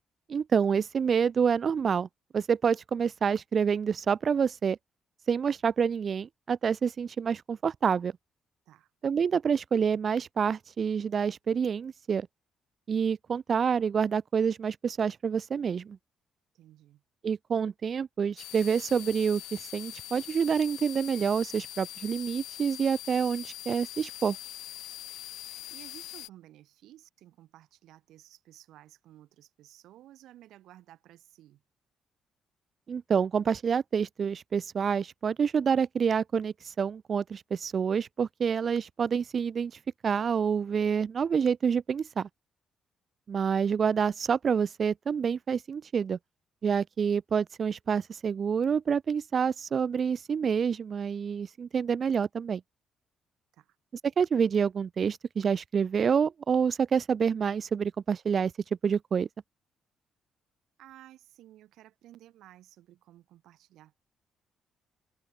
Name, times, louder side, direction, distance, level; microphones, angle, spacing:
voice 1, 0.3-2.1 2.3-4.8 5.3-8.1 9.0-12.3 12.9-16.0 17.2-24.4 32.9-39.7 40.0-42.3 43.3-46.2 46.6-52.6 54.0-58.5 58.8-59.3, right 6 dB, 50° right, 0.4 m, -27 dB
voice 2, 16.5-17.0 25.2-25.3 25.7-31.6 53.5-53.8 60.8-64.0, right 14 dB, 85° right, 4.4 m, -54 dB
sound 1, 18.4-26.3, left 15 dB, 90° left, 0.6 m, -43 dB
cardioid pair, 90°, 0 cm